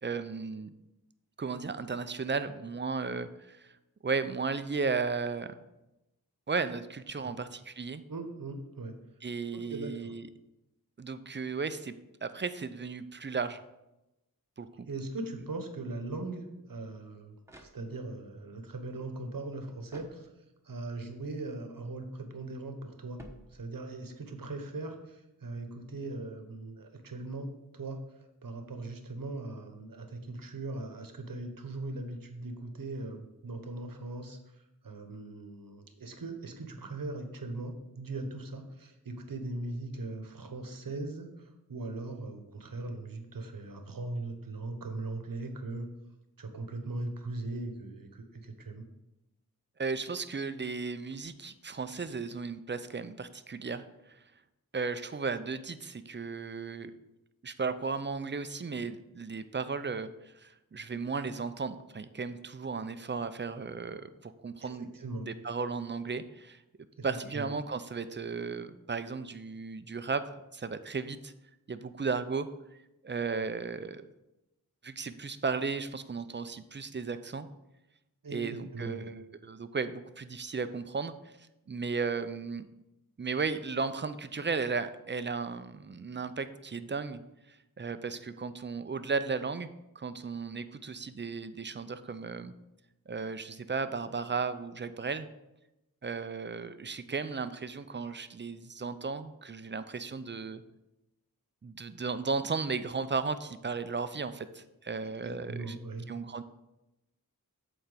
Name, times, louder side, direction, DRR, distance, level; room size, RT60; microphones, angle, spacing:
voice 1, 0.0-0.7 1.4-3.7 4.0-5.5 6.5-8.0 9.2-10.2 11.0-11.9 12.2-13.6 14.6-14.9 49.8-54.2 54.7-56.9 57.4-64.9 65.2-66.6 67.0-71.3 71.7-72.5 73.0-74.1 74.8-77.5 78.3-82.7 83.2-87.2 87.5-89.7 90.0-92.5 93.1-95.3 96.0-100.6 101.6-105.8 106.1-106.4, right 4 dB, 30° right, 11 dB, 0.5 m, -35 dB
voice 2, 8.1-8.9 9.5-10.1 14.9-20.3 20.6-23.2 23.5-27.5 27.7-28.0 28.4-34.4 34.8-45.9 46.4-48.8 64.6-64.7 64.9-65.3 67.0-67.1 67.3-67.5 78.2-79.1 105.0-106.1, right 2 dB, 65° right, 6 dB, 1.1 m, -39 dB
sound 1, 17.3-18.3 19.9-20.8 23.1-24.1, right 1 dB, 5° right, 1.1 m, -54 dB
8.1 x 4.3 x 5.0 m, 0.94 s
wide cardioid pair, 55°, 36 cm